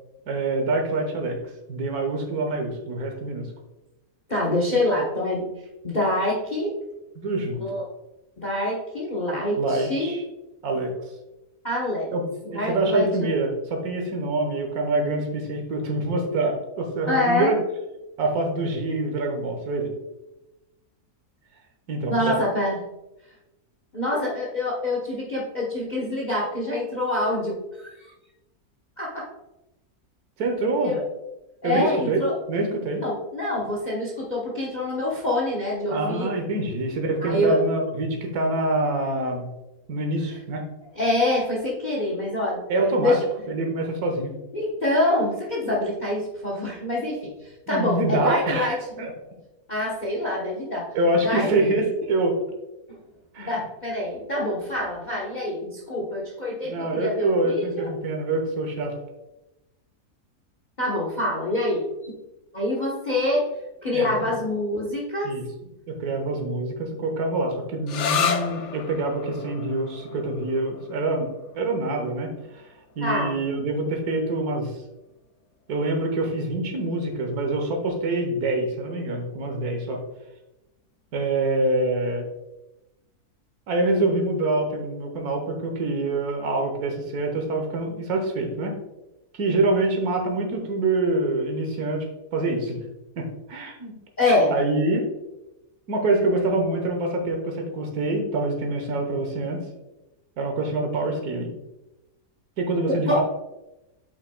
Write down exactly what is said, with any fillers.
É, Dark Light Alex. D maiúsculo, A maiúsculo, o resto minúsculo. Tá, deixa eu ir lá. Então é Dark. Tudo junto. Dark Light, Light Alex. Alex. Eu, você vai achar a primeira. Só tem esse nome e o canal é grande o suficiente para eu te mostrar. Ou seja, ah, é? A foto do G e do Dragon Ball, você vai ver. Então, Nossa, tá. pera. Nossa, eu, eu, eu, tive que, eu tive que desligar, porque já entrou áudio. Você entrou? Eu, eu é, nem escutei. Entrou... Nem escutei. Não, não, você não escutou porque entrou no meu fone, né, de ouvir. Ah, entendi. Você deve ter entrado eu... no vídeo que tá na... no início, né? É, foi sem querer, mas olha... É automático, deixa... ele começa sozinho. Então, você quer desabilitar isso, por favor? Mas enfim, tá bom. É Dark Light... Ah, sei lá, deve dar. Eu acho Dark... que você... Eu... Tá, peraí, tá bom, fala, vai, e aí? Desculpa, eu te cortei porque eu queria ver o vídeo. Não, eu tô interrompendo, eu que sou chato. Tá bom, fala, e aí? Aí você criava é. as músicas. Isso, eu criava as músicas e colocava lá, só que não, eu pegava aqui cem views, cinquenta views, era, era nada, né? E ah. eu devo ter feito umas... Eu lembro que eu fiz vinte músicas, mas eu só postei dez, se eu não me engano, umas dez só. É... Aí eu resolvi mudar o tema do meu canal porque eu queria algo que desse certo, eu estava ficando insatisfeito, né? Que geralmente mata muito youtuber iniciante fazer isso. É. Aí, uma coisa que eu gostava muito era um passatempo que eu sempre gostei, talvez tenha mencionado para você antes, era uma coisa chamada Power Scaling. Que é quando você...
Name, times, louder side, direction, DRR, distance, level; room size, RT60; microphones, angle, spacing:
voice 1, 0.3-1.4 1.7-3.5 7.2-7.6 9.6-10.2 10.6-10.9 12.1-17.6 18.2-19.9 21.9-22.3 30.4-30.9 31.6-33.0 35.9-39.5 39.9-40.6 42.7-43.2 43.5-44.3 47.7-49.1 50.9-52.3 53.3-53.6 56.6-58.9 63.9-64.4 65.2-65.4 65.9-71.3 71.5-72.3 73.0-74.7 75.7-80.0 81.1-82.2 83.7-88.7 89.3-92.0 92.3-92.8 93.2-94.0 94.5-95.1 95.9-99.6 100.4-101.5 102.6-103.2, right 2 dB, 75° right, 2 dB, 1.6 m, -25 dB
voice 2, 4.3-5.5 5.8-6.7 7.6-7.8 8.4-10.1 11.6-12.1 12.5-13.3 17.1-17.5 22.1-22.8 23.9-27.9 29.0-29.2 30.9-31.0 31.6-32.4 33.0-36.4 37.2-37.6 40.9-43.2 44.5-48.7 49.7-50.9 51.2-51.7 53.4-57.9 60.8-62.1 62.5-63.5 63.8-65.3 73.0-73.4 94.2-94.5 103.1-103.2, left 1 dB, 30° left, -3 dB, 1.1 m, -25 dB
sound 1, 67.9-75.2, left 6 dB, 60° left, 0.9 m, -33 dB
8.2 x 5.8 x 2.3 m, 0.97 s
omnidirectional pair, 1.7 m